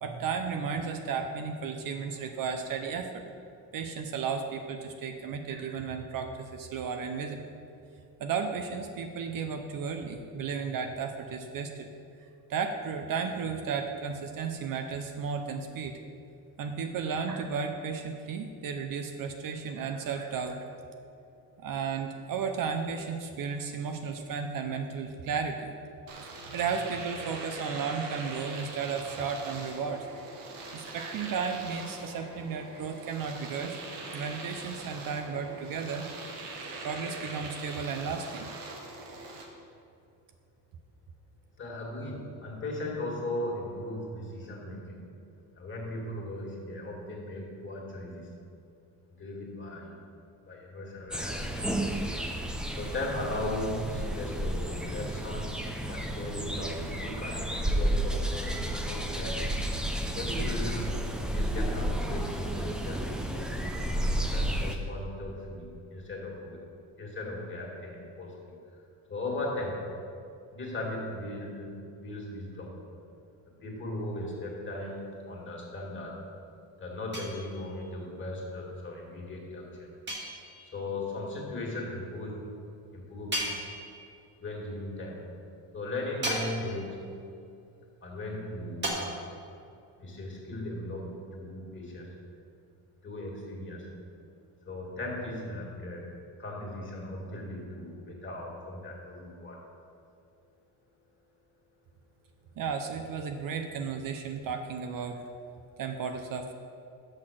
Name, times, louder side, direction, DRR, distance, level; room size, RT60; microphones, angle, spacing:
voice 1, 0.0-3.2 3.7-7.4 8.2-11.9 12.5-16.0 16.6-20.7 21.6-25.8 26.2-30.1 30.7-33.7 34.1-36.1 36.8-38.5 102.6-105.2 105.8-106.5, right 6 dB, 55° right, 5 dB, 0.7 m, -34 dB
Domestic sounds home sounds, 26.1-39.5, right 3 dB, 85° right, 1.3 m, -42 dB
voice 2, 41.6-45.1 45.6-48.4 49.2-49.9 50.4-52.0 52.7-55.6 55.9-59.5 60.1-63.5 64.3-66.6 67.0-68.3 68.7-68.8 69.1-69.9 70.5-72.7 73.6-76.1 76.8-79.9 80.7-82.6 82.9-83.5 84.4-85.2 85.7-87.2 88.0-89.2 90.0-92.1 93.0-93.9 94.7-96.1 96.4-99.6, left 1 dB, 30° left, -2 dB, 2.1 m, -37 dB
sound 1, 51.1-64.8, right 1 dB, ahead, 0.4 m, -31 dB
sound 2, 77.1-77.9 80.1-80.8 83.3-84.2 86.2-87.0 88.8-88.9, right 1 dB, 25° right, 1.4 m, -35 dB
6.4 x 5.8 x 6.3 m, 2.6 s
cardioid pair, 120°, 41 cm